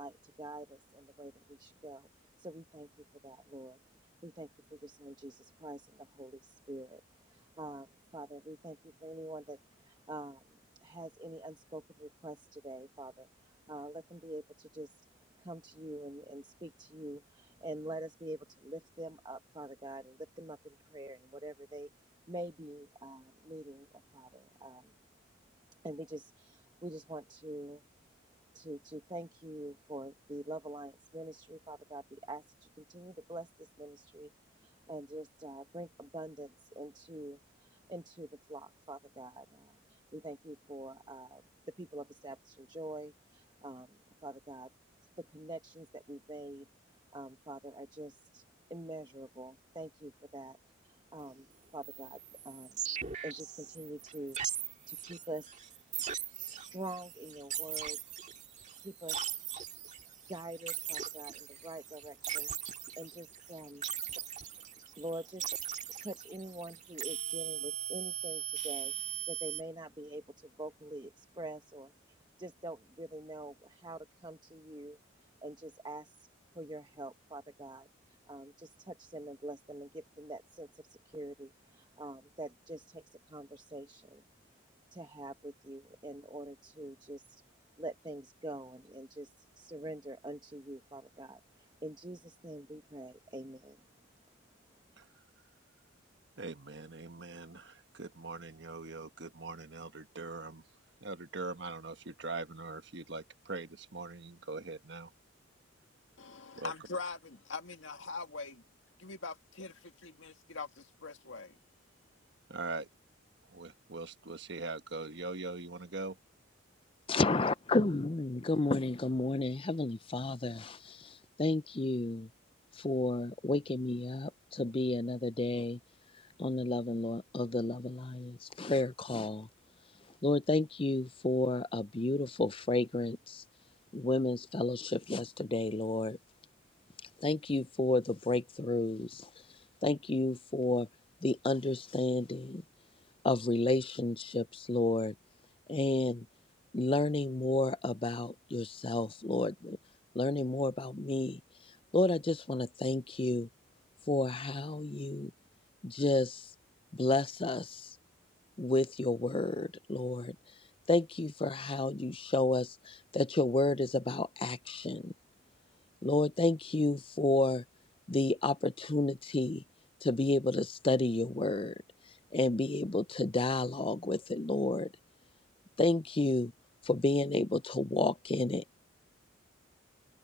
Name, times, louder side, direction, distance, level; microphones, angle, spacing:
voice 1, 0.0-2.9 3.2-10.4 10.8-14.9 15.4-21.9 22.3-23.9 24.1-24.9 25.8-28.1 28.5-44.7 45.2-46.7 47.1-48.4 48.7-51.5 51.7-52.2 52.4-52.8 53.2-55.5 56.3-58.0 58.7-59.4 60.3-62.5 63.0-63.8 65.0-76.3 76.5-84.2 84.9-87.4 87.8-93.8, right 1 dB, 20° right, 1.2 m, -46 dB
sound 1, 51.8-69.6, right 10 dB, 35° right, 2.0 m, -40 dB
voice 2, 96.4-100.6 101.0-105.1 106.6-106.7 112.5-112.9 113.5-116.2, right 3 dB, 55° right, 1.3 m, -42 dB
voice 3, 106.2-108.6 109.0-111.6, left 4 dB, 70° left, 1.8 m, -43 dB
voice 4, 117.1-122.3 122.8-125.8 126.4-129.5 130.2-133.4 133.9-136.2 137.2-139.3 139.8-140.9 141.2-142.6 143.2-145.1 145.7-146.3 146.7-149.8 150.1-151.4 151.9-153.5 154.1-155.3 155.8-156.5 156.9-157.9 158.6-160.4 160.9-165.1 166.0-167.6 168.1-169.6 170.0-171.7 172.3-174.9 175.8-176.5 176.8-178.6, left 2 dB, 25° left, 0.6 m, -31 dB
head